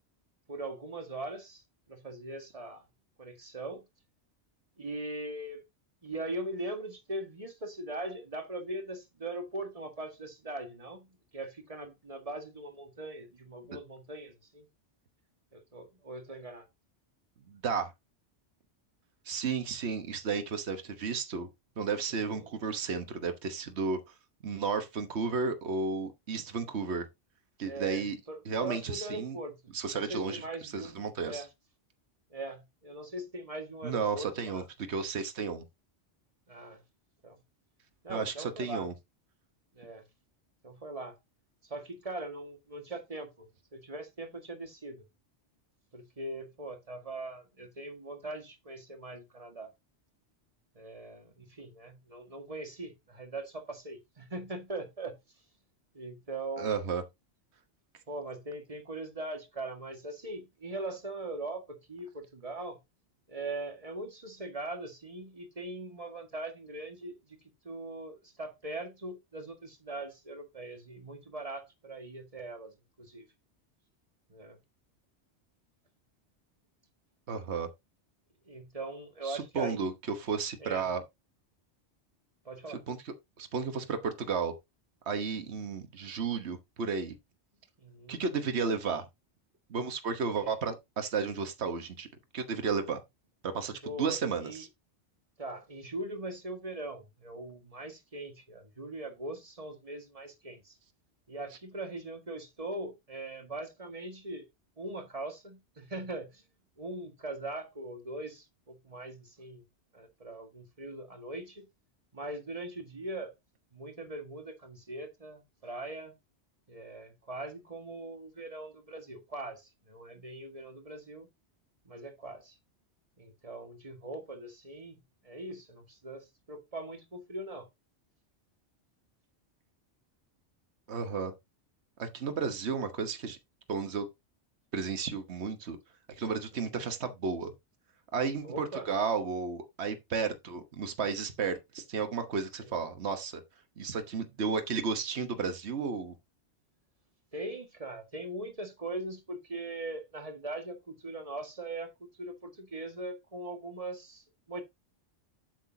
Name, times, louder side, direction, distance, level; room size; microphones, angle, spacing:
voice 1, 0.5-1.6 1.9-2.8 3.2-3.8 4.8-5.6 6.0-11.1 11.3-14.7 15.5-16.7 22.1-22.5 26.9-27.0 27.6-31.5 32.3-34.7 36.5-36.8 37.2-37.4 38.0-38.9 39.7-40.1 40.6-41.2 41.6-45.0 45.9-49.7 50.8-55.2 55.9-56.7 58.1-62.8 63.3-67.4 67.6-73.3 74.3-74.6 78.5-79.9 80.6-80.9 82.5-82.8 87.8-88.3 90.3-90.5 93.8-94.6 95.4-100.8 101.3-104.5 104.8-106.4 106.8-109.6 109.9-111.7 112.1-113.3 113.7-116.2 116.7-121.3 121.9-122.6 123.2-127.7 136.5-136.9 138.4-138.9 142.6-142.7 147.3-151.9 152.2-154.6, right 2 dB, 30° right, 1.9 m, -41 dB
voice 2, 17.5-17.9 19.3-21.5 21.8-24.0 24.4-27.0 27.6-28.2 28.5-29.4 29.7-31.4 33.8-34.6 34.9-35.6 38.1-38.9 56.6-57.0 77.3-77.7 79.2-79.9 80.2-81.0 82.7-84.5 85.1-87.1 88.1-89.0 89.7-92.1 92.3-93.0 93.4-94.7 130.9-131.3 132.0-133.4 133.7-134.1 134.7-135.8 136.2-137.5 138.1-143.4 143.8-146.1, right 5 dB, 70° right, 1.5 m, -33 dB
8.2 x 8.1 x 2.8 m
omnidirectional pair, 1.2 m